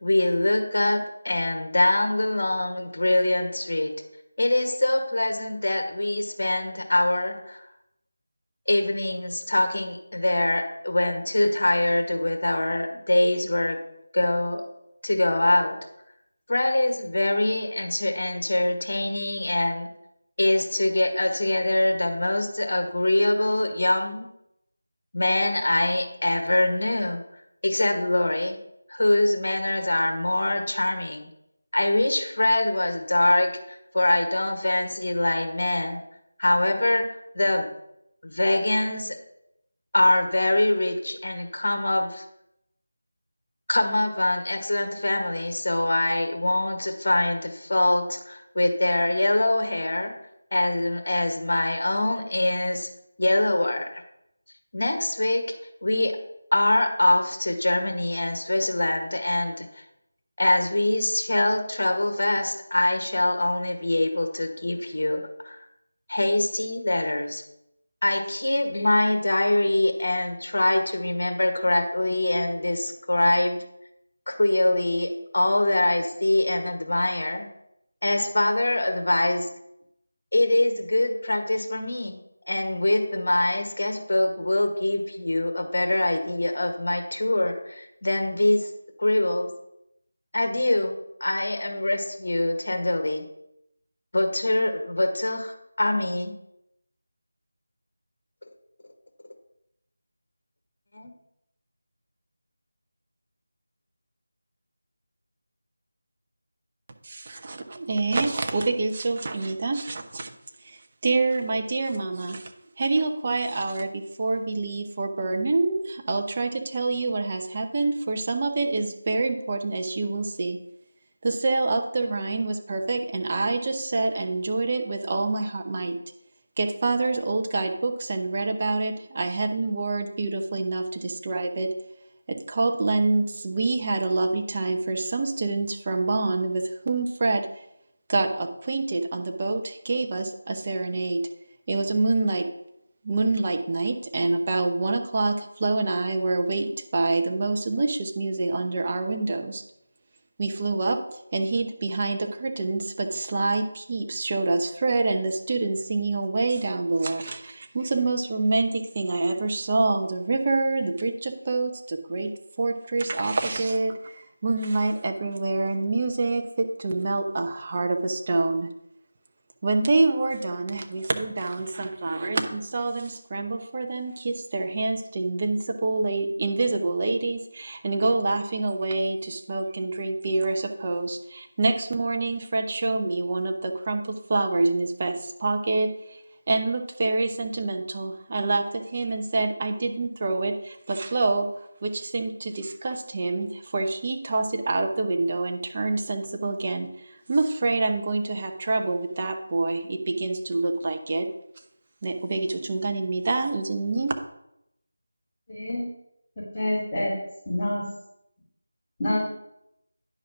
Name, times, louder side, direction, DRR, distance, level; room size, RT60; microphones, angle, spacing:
voice 1, 0.0-3.9 4.4-7.7 8.7-13.8 14.1-14.6 15.0-15.8 16.5-19.9 20.4-24.3 25.1-27.2 27.6-28.6 28.9-31.3 31.7-36.0 36.4-37.0 37.3-37.7 38.2-39.1 39.9-42.2 43.7-50.1 50.5-52.9 53.2-54.0 54.7-55.4 55.8-56.1 56.5-59.7 60.4-65.6 66.1-67.4 68.0-73.6 74.3-77.5 78.0-79.5 80.3-82.2 82.5-88.7 89.0-89.5 90.3-93.2 94.1-96.3 100.9-101.1, left 1 dB, 60° left, 4 dB, 1.7 m, -24 dB
voice 2, 107.0-110.3 110.6-112.5 112.8-120.6 121.2-126.0 126.6-131.7 132.3-137.5 138.1-141.2 141.7-142.5 143.0-149.6 150.4-162.3 162.6-168.7 169.6-186.2 186.5-191.5 191.8-201.3 202.0-204.1, right 3 dB, 35° right, 4 dB, 0.9 m, -26 dB
voice 3, 205.5-205.9 206.5-207.1 207.5-207.9 209.0-209.2, left 1 dB, 20° left, -9 dB, 2.7 m, -26 dB
9.9 x 4.0 x 5.8 m, 0.80 s
figure-of-eight pair, 165°, 0 cm